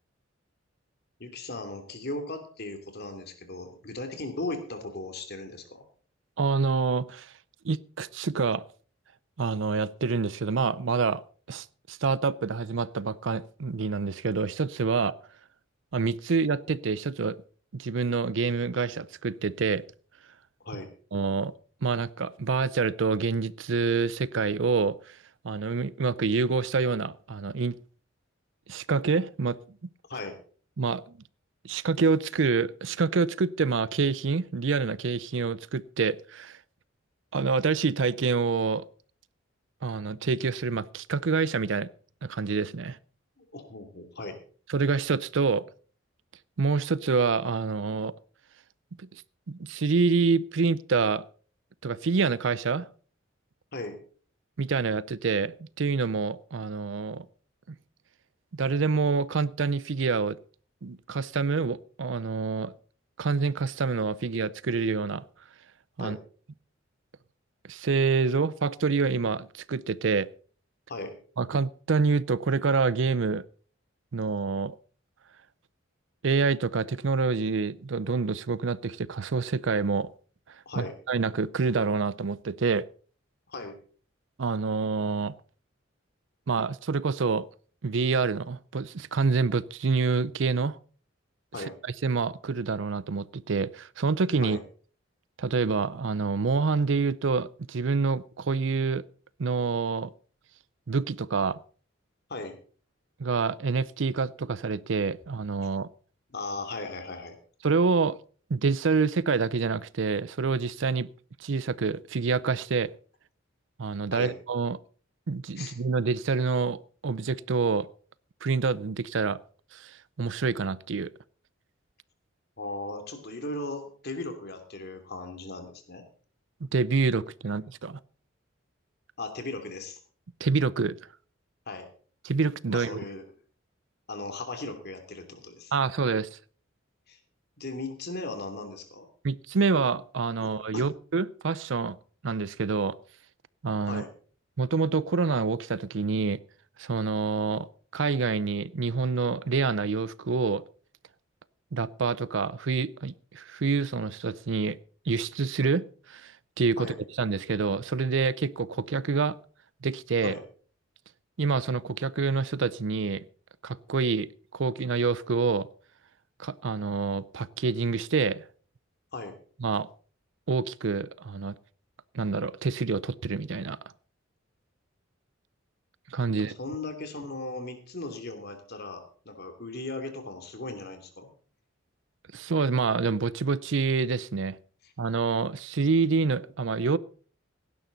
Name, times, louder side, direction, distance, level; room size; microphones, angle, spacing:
voice 1, 1.2-5.8 20.6-20.9 30.1-30.4 43.4-44.4 53.7-54.0 66.0-66.2 70.9-71.2 80.7-80.9 83.5-83.8 91.5-91.8 94.4-94.6 102.3-102.6 106.3-107.4 114.1-114.4 115.6-115.8 122.6-126.0 129.2-130.0 131.7-131.9 132.7-133.2 134.1-135.7 137.1-137.2 137.6-139.1 140.4-140.9 143.9-144.1 156.8-157.0 160.2-160.4 169.1-169.3 176.3-181.3, left 2 dB, 55° left, 2.8 m, -37 dB
voice 2, 6.4-7.3 7.6-8.6 9.4-11.2 11.5-15.1 15.9-17.4 17.7-19.8 21.1-21.5 21.8-25.2 25.4-27.7 28.7-29.6 30.8-31.0 31.6-36.6 37.3-38.9 39.8-41.9 42.2-43.0 44.7-45.6 46.6-48.1 49.0-49.1 49.5-51.2 51.8-52.9 54.6-57.3 58.5-60.4 60.8-62.7 63.2-65.2 66.0-66.2 67.7-70.3 71.4-73.4 74.1-74.8 76.2-80.1 80.8-82.9 84.4-85.3 86.5-87.5 87.8-90.8 92.0-94.6 95.4-99.0 99.4-100.1 100.9-101.6 103.2-105.9 107.6-108.2 108.5-111.1 111.4-112.9 113.8-114.8 115.3-116.8 117.0-117.9 118.4-119.4 119.7-121.1 126.7-128.0 130.4-131.0 132.2-133.0 135.7-136.3 139.2-142.0 142.2-143.0 143.6-144.0 144.6-146.4 146.8-147.7 147.9-150.6 151.7-154.8 155.1-156.3 156.6-159.4 159.8-160.4 161.4-163.2 163.6-165.7 166.4-168.4 169.6-169.9 170.5-171.6 172.1-173.8 176.1-176.5 182.3-184.6 185.0-187.0, right 4 dB, 70° right, 0.5 m, -27 dB
16.5 x 11.0 x 4.0 m
head